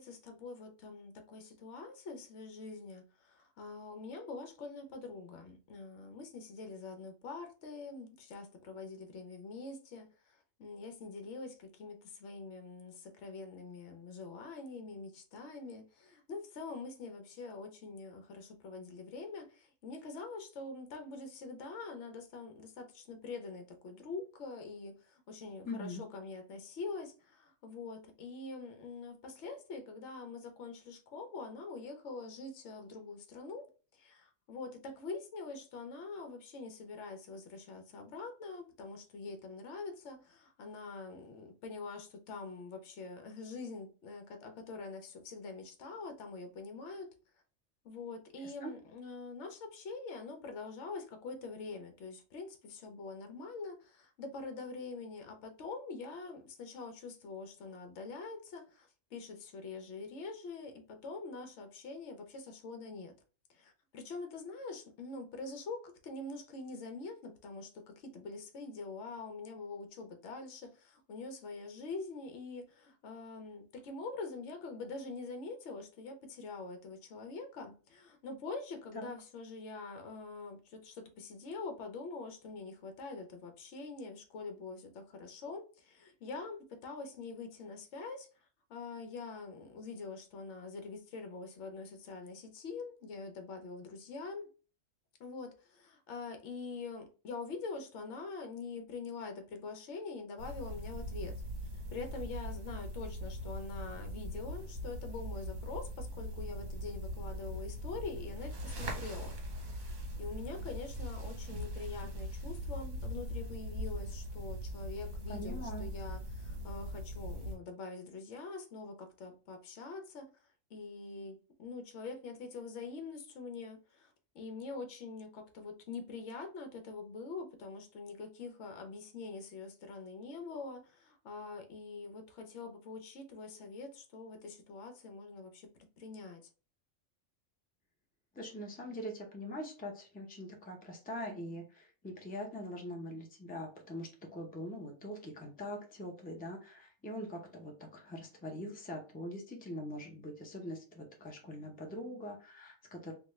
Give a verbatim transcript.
с тобой вот ам, такой ситуации в своей жизни. А, У меня была школьная подруга. А, Мы с ней сидели за одной партой, часто проводили время вместе. М, Я с ней делилась какими-то своими м, сокровенными желаниями, мечтами. Ну и в целом мы с ней вообще очень э, хорошо проводили время. И мне казалось, что м, так будет всегда. Она доста- достаточно преданный такой друг э, и очень хорошо Мгм. ко мне относилась. Вот. И м, впоследствии, когда мы закончили школу, она уехала жить э, в другую страну. Вот. И так выяснилось, что она вообще не собирается возвращаться обратно, потому что ей там нравится. Она м, поняла, что там вообще жизнь, э, ко- о которой она всё- всегда мечтала, там ее понимают. Вот. И м, Ясно. э, наше общение, оно продолжалось какое-то время. То есть, в принципе, все было нормально до поры до времени. А потом я сначала чувствовала, что она отдаляется, пишет все реже и реже, и потом наше общение вообще сошло на нет. Причем это, знаешь, ну, произошло как-то немножко и незаметно, потому что какие-то были свои дела, у меня была учеба дальше, у нее своя жизнь, и эм, таким образом я как бы даже не заметила, что я потеряла этого человека. Но позже, когда Так. все же я э, чё-то- что-то посидела, подумала, что мне не хватает этого общения, в школе было все так хорошо, я попыталась с ней выйти на связь. А, Я увидела, что она зарегистрировалась в одной социальной сети, я ее добавила в друзья. Вот. А, И я увидела, что она не приняла это приглашение, не добавила меня в ответ. При этом я знаю точно, что она видела, что это был мой запрос, поскольку я в этот день выкладывала истории, и она их посмотрела. И у меня, конечно, очень неприятное чувство внутри появилось, что человек видел, что Понимаю. я а, хочу, ну, добавить в друзья, снова как-то пообщаться. И, ну, человек не ответил взаимностью мне. И мне очень как-то вот неприятно от этого было, потому что никаких а, объяснений с ее стороны не было. А, И вот хотела бы получить твой совет, что в этой ситуации можно вообще предпринять. Слушай, на самом деле я тебя понимаю, ситуация не очень такая простая и неприятная должна быть для тебя, потому что такой был, ну, вот долгий контакт, теплый, да, и он как-то вот так растворился, то действительно может быть, особенно если это вот такая школьная подруга, с которой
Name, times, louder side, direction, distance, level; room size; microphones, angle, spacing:
voice 1, 0.0-47.1 47.8-63.1 63.5-88.3 88.7-94.5 95.2-101.4 101.7-109.4 109.7-120.3 120.7-135.7 136.0-136.5, left 4 dB, 65° left, 1.0 m, -45 dB
voice 2, 25.7-26.0 48.4-48.7 78.9-79.1 115.3-115.9 138.4-153.1, left 1 dB, 10° left, 0.5 m, -43 dB
sound 1, 100.4-117.5, equal, 40° right, 0.9 m, -41 dB
3.4 x 2.3 x 3.0 m
omnidirectional pair, 1.3 m